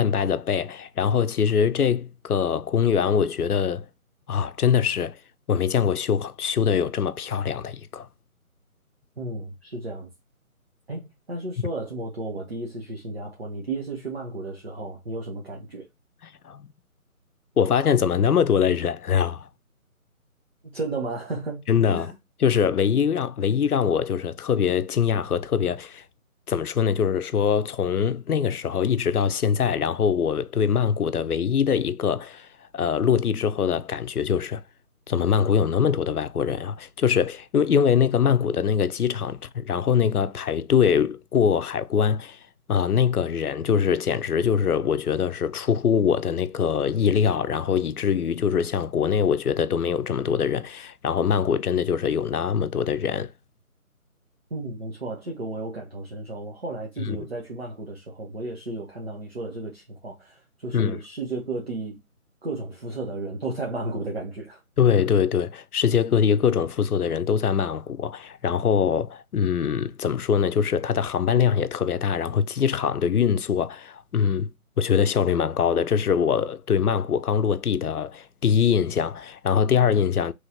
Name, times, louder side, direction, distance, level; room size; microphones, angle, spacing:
voice 1, 0.0-3.9 4.3-5.2 5.5-8.1 16.4-16.7 17.6-19.5 21.7-22.1 22.4-26.0 26.5-32.5 32.7-34.6 35.1-42.4 42.7-53.3 57.0-57.2 60.7-61.0 64.8-74.5 74.8-80.3, left 7 dB, 85° left, 0.5 m, -23 dB
voice 2, 9.2-10.1 10.9-15.9 20.7-21.7 21.9-22.1 54.5-62.0 62.4-64.6, right 2 dB, 45° right, 0.8 m, -33 dB
3.6 x 3.0 x 2.8 m
figure-of-eight pair, 155°, 43 cm